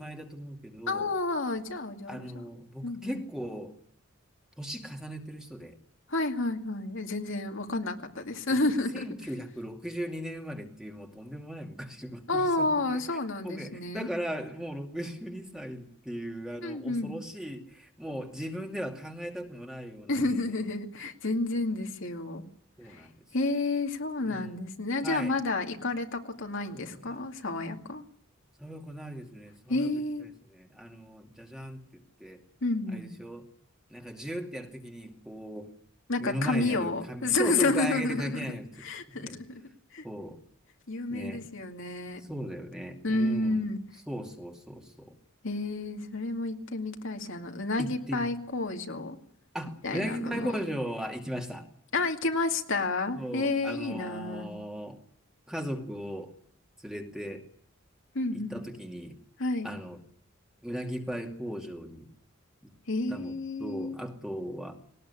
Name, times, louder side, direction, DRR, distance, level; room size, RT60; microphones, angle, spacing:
voice 1, 0.0-1.1 2.1-3.7 4.6-5.7 8.9-12.7 12.9-13.0 13.4-20.6 22.8-23.2 24.2-24.5 25.0-25.3 26.7-27.2 28.6-29.9 30.2-31.8 32.2-32.4 32.9-33.4 33.9-35.7 36.2-38.7 39.1-39.4 40.0-40.4 41.1-41.4 42.3-43.6 44.1-45.1 47.8-48.3 49.5-51.6 53.1-55.0 55.5-56.3 56.8-57.4 58.3-59.2 59.6-60.0 60.6-62.1 63.1-63.3 63.6-64.8, equal, 5° right, 2 dB, 2.4 m, -37 dB
voice 2, 0.9-2.4 2.8-3.2 6.1-9.1 12.3-14.1 16.6-17.2 20.1-22.4 22.9-23.0 23.3-28.0 29.7-30.2 32.6-33.0 36.1-38.5 38.8-39.6 39.9-40.0 40.9-42.2 43.0-43.8 45.4-49.2 49.8-50.6 51.9-54.5 58.1-58.6 59.4-59.7 62.9-64.0, left 2 dB, 65° left, 3 dB, 2.4 m, -30 dB
20.5 x 19.0 x 9.7 m, 0.64 s
head